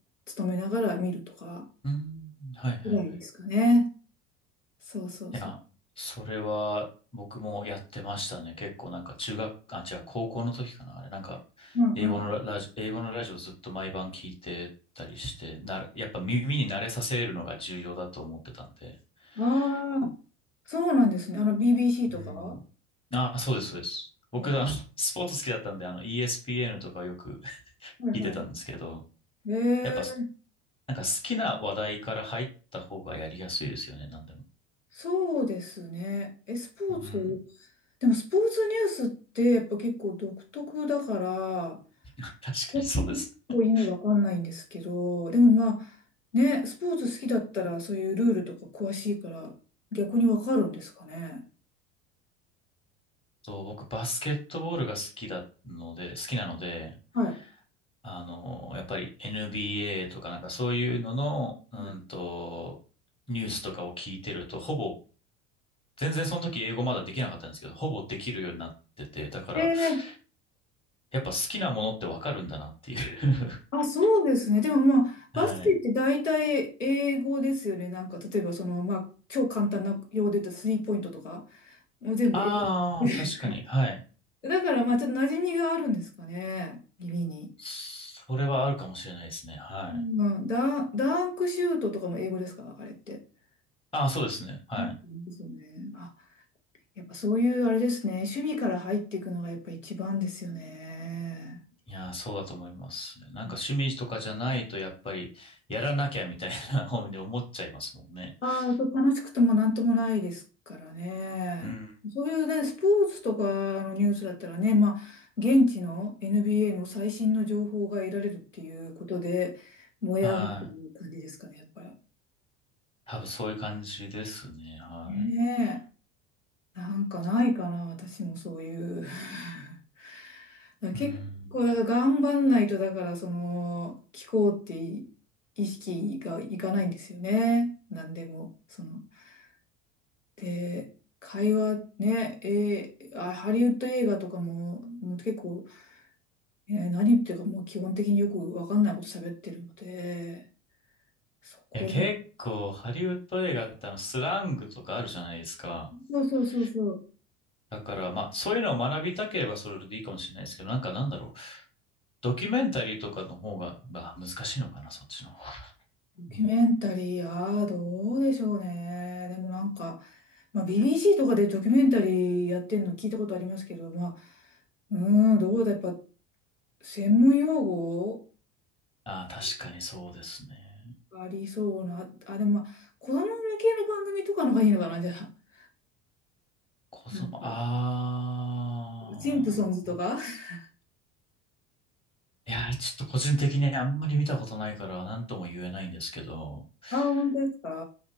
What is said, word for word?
勤めながら見るとかうん、はいはいはい。ぐらいですかね。そうそうそう。いや、それは僕もやってましたね。結構なんか中学、あ、違う、高校の時かな。あれなんか、うんうん。英語のララジ、英語のラジオずっと毎晩聞いてたりして、な、やっぱ耳に慣れさせるのが重要だと思ってたんで。ああ、そうなんですね。あの ビービーシー とかうん。あ、そうです、そうです。僕、あの、あスポーツ好きだったんで、あの、イーエスピーエヌ とかよくはいは聞いてたんですけど、い。へやっぱ、え、なんか好きな話題から入った方がやりやすいですよね、なんでも。そうですね。え、スポーツ、うん。でもスポーツニュースってやっぱ結構独特だから、確かにそうです。結構意味わかんないんですけど、でもまあ、ね、スポーツ好きだったらそういうルールとか詳しいから逆にわかるんですかね。そう、僕、バスケットボールが好きだので、好きなので、はい。あの、やっぱり エヌビーエー とかなんかそういうのの、うんと、ニュースとかを聞いてると、ほぼ、全然その時英語まだできなかったんですけど、ほぼできるようになってて、だかえら、ー、やっぱ好きなものってわかるんだなっていう。あ、そうですね。でもまあ、バスケっはい。て大体英語ですよね。なんか例えばその、まあ、超簡単な用で言うとスリーポイントとか、もう全部英語。ああ、確かに。はい。だからまあちょっと馴染みがあるんですかね、耳に。それはあるかもしれないですね。はい。うん、ダン、ダンクシュートとかも英語ですか、あれって。ああ、そうですね。うん、はい。ですよね。あ、やっぱそういうあれですね、趣味から入っていくのがやっぱ一番ですよね。いやー、そうだと思いますね。なんか趣味とかじゃないと、やっぱりやらなきゃみたいな方に思っちゃいますもんね。ああ、楽しくてもなんともないですからね。うん。そういうね、スポーツとかのニュースだったらね、まあ、現地の エヌビーエー の最新の情報が得られるっていうことで、燃え上がってはい。る感じですかね、やっぱり。多分そういう感じですね。はい。ねえ。なんかないかな、私もそういう。う結ん。構、だから頑張んないと、だから、その、聞こうってい意識がいかないんですよね。何でも。その、で、会話ね、えーあ、ハリウッド映画とかも、もう結構、えー何言ってるかもう基本的によくわかんないこと喋ってるので、そいや、こで、結構ハリウッド映画ってあのスラングとかあるじゃないですか。そうそうそうそう。だから、まあ、そういうのを学びたければそれでいいかもしれないですけど、なんかなんだろう。ドキュメンタリーとかの方が、まあ、難しいのかな、そっちの方が。ドキュメンタリー、ああ、どうでしょうね。でもなんか、まあ、ビービーシー とかでドキュメンタリーやってるの聞いたことありますけど、まあ、うーん、どうだ、やっぱ、専門用語ああ、確かにそうですね。ありそうな、あ、でも、まあ、子供向けの番組とかの方がいいのかな、じゃあ。子供、なんか、シンプソンズとああ。か。いやー、ちょっと個人的にねあんまり見たことないから、なんとも言えないんですけど、ああ、本当ですか。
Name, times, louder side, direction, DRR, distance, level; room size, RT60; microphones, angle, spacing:
voice 1, 0.4-1.6 2.8-3.9 4.9-5.4 11.7-12.2 19.4-20.0 20.7-22.6 24.4-24.6 28.0-28.4 29.4-30.3 34.9-37.4 38.0-41.8 42.7-43.2 43.5-45.9 46.3-49.5 49.9-51.4 57.1-57.4 61.8-61.9 69.5-70.0 73.7-81.4 82.0-82.5 83.0-83.5 84.4-87.5 89.9-93.2 94.8-96.1 97.0-101.6 108.4-111.8 112.1-121.9 125.0-125.8 126.8-129.7 130.0-131.1 131.5-135.0 135.6-138.5 138.8-139.3 140.4-140.9 141.2-145.8 146.7-150.4 151.4-152.1 156.1-157.0 166.2-170.0 170.5-174.2 174.9-176.0 176.8-178.2 181.1-185.3 187.1-187.5 189.1-190.6 196.9-197.8, left 2 dB, 90° left, 3 dB, 0.6 m, -27 dB
voice 2, 1.8-3.0 5.3-5.6 6.0-6.9 7.1-14.7 14.9-19.0 19.2-19.8 22.1-22.6 23.1-29.0 30.0-30.1 30.9-32.5 32.7-34.4 36.9-37.3 42.2-43.2 43.8-43.9 53.4-57.0 58.0-62.8 63.3-64.9 66.0-68.7 69.0-70.1 71.1-73.6 75.3-75.7 82.3-84.0 87.6-90.0 93.9-94.9 101.9-108.7 111.6-111.9 120.2-120.7 123.1-125.2 130.9-131.5 151.7-155.9 156.5-156.7 157.7-161.6 162.2-165.7 166.3-166.4 179.1-180.9 186.9-189.5 192.5-197.2, equal, 15° left, 2 dB, 0.9 m, -33 dB
2.6 x 2.3 x 3.1 m, 0.35 s
figure-of-eight pair, 70°, 37 cm